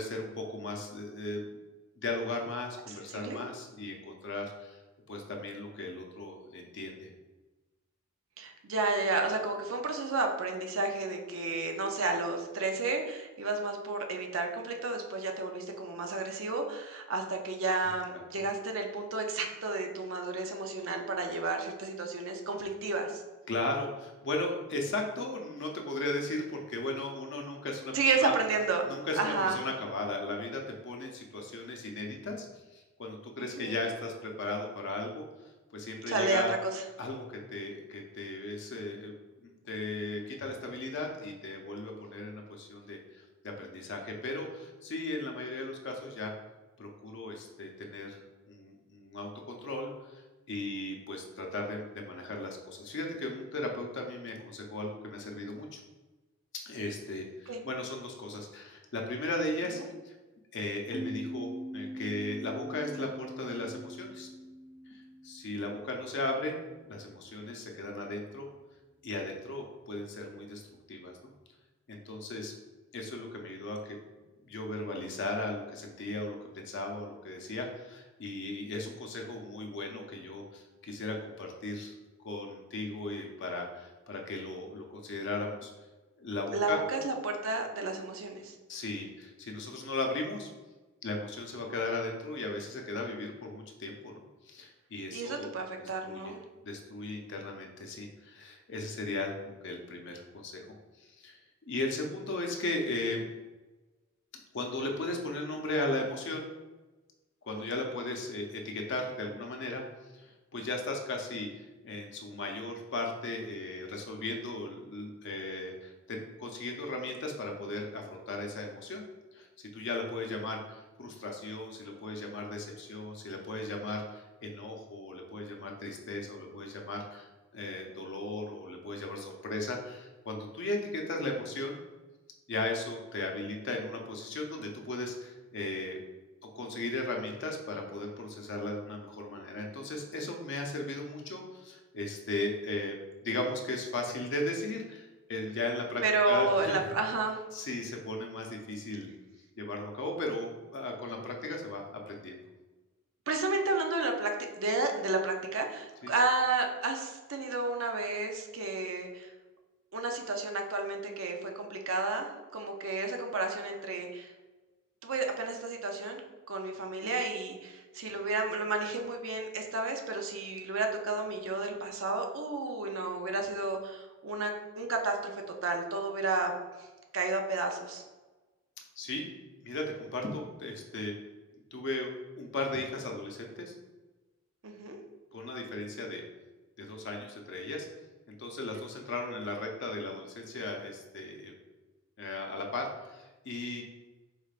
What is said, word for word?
ser un poco más, eh eh, dialogar más, conversar Sí. más y encontrar, pues, también lo que el otro entiende. Ya, ya, ya. O sea, como que fue un proceso de aprendizaje de que, no sé, a los trece ibas más por evitar conflicto, después ya te volviste como más agresivo, hasta que ya Exacto. llegaste en el punto exacto de tu madurez emocional para llevar ciertas situaciones conflictivas. Claro. Bueno, exacto, no te podría decir porque, bueno, uno nunca es una Sigues persona aprendiendo. nunca es una Ajá. persona acabada. La vida te pone en situaciones inéditas. Cuando tú crees que Ujú. ya estás preparado para algo, pues siempre Sale otra llega cosa. algo que te que te es, eh, te quita la estabilidad y te vuelve a poner en una posición de de aprendizaje. Pero sí, en la mayoría de los casos ya procuro, este, tener un un autocontrol y, pues, tratar de de manejar las cosas. Fíjate que un terapeuta a mí me aconsejó algo que me ha servido mucho. Este, ¿Qué? bueno, son dos cosas. La primera de Ujú. ellas, eh, él me dijo, eh, que la boca es la puerta de las emociones. Si la boca no se abre, las emociones se quedan adentro y adentro pueden ser muy destructivas, ¿no? Entonces, eso es lo que me ayudó a que yo verbalizara lo que sentía, o lo que pensaba, o lo que decía, y es un consejo muy bueno que yo quisiera compartir contigo y para para que lo lo consideráramos. La La boca boca es la puerta de las emociones. Sí, si nosotros no la abrimos, la emoción se va a quedar adentro y a veces se queda a vivir por mucho tiempo, ¿no? Y Y eso te eso puede afectar, ¿no? destruye destruye internamente, sí. Ese sería como que el primer consejo. Y el segundo es que, eh, cuando le puedes poner nombre a la emoción, cuando ya la puedes, eh, etiquetar de alguna manera, pues ya estás casi en su mayor parte, eh, resolviendo, l eh, te consiguiendo herramientas para poder afrontar esa emoción. Si tú ya la puedes llamar frustración, si lo puedes llamar decepción, si la puedes llamar enojo, o le puedes llamar tristeza, o le puedes llamar, eh, dolor, o le puedes llamar sorpresa. Cuando tú ya etiquetas la emoción, ya eso te habilita en una posición donde tú puedes, eh, o conseguir herramientas para poder procesarla de una mejor manera. Entonces, eso me ha servido mucho. Este, eh, digamos que es fácil de decir, eh, ya en la práctica Pero la ajá. sí se pone más difícil llevarlo a cabo, pero, ah, con la práctica se va aprendiendo. Precisamente hablando de la placti de de la práctica, Sí. ¿ha has tenido una vez que una situación actualmente que fue complicada? Como que esa comparación entre tuve apenas esta situación con mi familia y si lo hubiera lo manejé muy bien esta vez, pero si le hubiera tocado a mi yo del pasado, uy, no, hubiera sido una un catástrofe total, todo hubiera caído a pedazos. Sí, mira, te comparto, este, tuve un par de hijas adolescentes Ujú. con una diferencia de de dos años entre ellas. Entonces, las dos entraron en la recta de la adolescencia, este, eh, a la par. Y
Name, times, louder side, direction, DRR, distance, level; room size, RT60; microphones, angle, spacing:
voice 1, 0.0-1.6 2.0-4.8 5.1-7.1 23.5-28.3 28.9-32.5 32.7-35.2 35.7-36.5 37.0-46.3 46.8-48.2 48.5-50.2 50.5-55.8 56.7-60.1 60.5-64.3 64.9-66.5 66.9-68.5 69.0-70.6 70.9-71.3 71.9-72.5 72.9-74.0 74.4-81.9 82.2-85.7 86.2-86.8 88.7-90.5 91.0-96.3 96.6-100.7 101.0-103.3 104.5-106.5 107.4-109.8 110.1-119.0 119.3-119.5 119.7-131.8 132.5-136.0 136.4-143.0 143.2-146.9 147.5-149.1 149.6-152.4 156.0-156.1 179.0-179.2 179.6-181.1 181.7-182.1 182.4-183.7 185.3-186.2 186.8-187.9 188.3-191.5 192.2-193.8, left 2 dB, 60° left, 2 dB, 0.6 m, -37 dB
voice 2, 8.4-23.2 27.9-28.8 29.2-29.6 33.4-33.8 36.1-36.7 57.5-57.6 59.8-59.9 86.5-88.5 95.1-96.4 107.5-107.8 146.0-147.4 153.3-159.3 159.9-164.3 165.0-166.2 166.5-176.5 177.1-178.0 184.6-185.0, right 3 dB, 75° right, 4 dB, 0.6 m, -32 dB
sound 1, 60.9-66.3, equal, 10° left, 0.4 m, -42 dB
4.5 x 3.3 x 2.4 m, 1.2 s
head